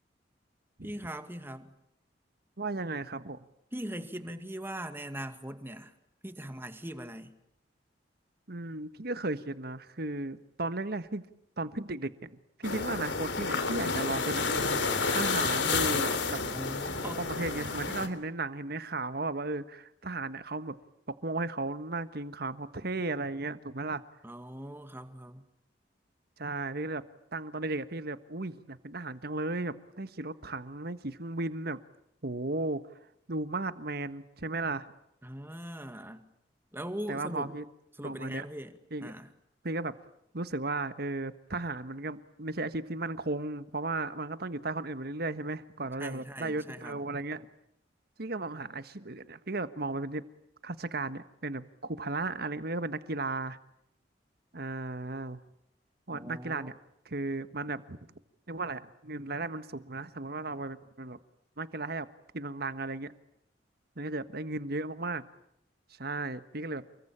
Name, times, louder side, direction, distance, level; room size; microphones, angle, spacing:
voice 1, 0.8-1.7 3.7-5.9 6.2-7.3 16.5-17.3 24.2-25.4 35.2-36.3 36.7-37.5 38.0-38.7 39.0-39.3 46.0-47.0 56.1-56.7, right 1 dB, 15° right, 2.2 m, -40 dB
voice 2, 2.6-3.4 8.5-11.2 11.6-14.5 15.1-16.4 17.2-20.8 21.2-24.0 26.4-27.0 27.3-31.8 32.2-32.8 33.3-34.9 37.1-37.7 38.0-38.4 38.9-39.1 39.6-39.9 40.3-47.5 48.2-50.2 50.6-53.6 54.5-55.4 56.1-56.7 57.0-58.0 58.5-61.2 61.6-62.1 62.3-63.1 64.0-65.2 66.0-66.8, right 2 dB, 60° right, 1.5 m, -35 dB
sound 1, 12.6-18.1, left 4 dB, 85° left, 3.5 m, -30 dB
29.0 x 22.0 x 8.9 m
head